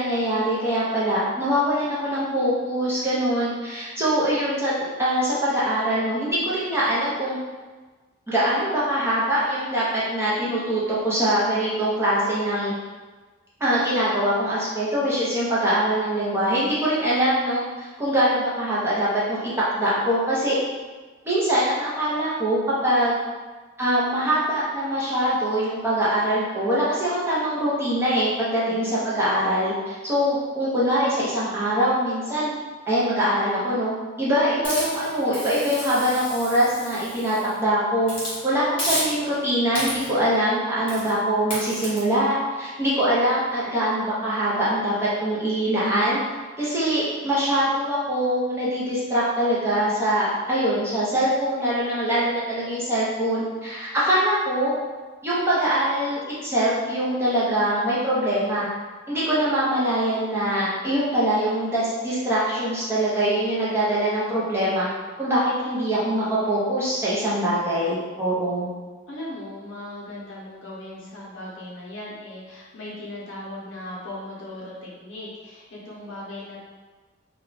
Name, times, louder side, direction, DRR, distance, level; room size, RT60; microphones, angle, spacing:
voice 1, 0.0-4.7 5.0-7.4 8.3-12.7 13.6-19.5 19.8-20.6 21.2-23.2 23.8-32.5 32.9-38.1 38.4-46.2 46.6-54.7 55.2-58.7 59.1-64.9 65.2-68.7, right 1 dB, 10° right, -8 dB, 0.6 m, -23 dB
voice 2, 28.6-29.0 69.1-76.6, left 1 dB, 75° left, -6 dB, 0.6 m, -38 dB
Hiss, 34.6-37.5 38.0-38.4 38.8-39.4 39.7-40.2 40.9-41.1 41.5-42.0, left 1 dB, 25° left, 0.9 m, -31 dB
2.2 x 2.2 x 3.8 m, 1.3 s
head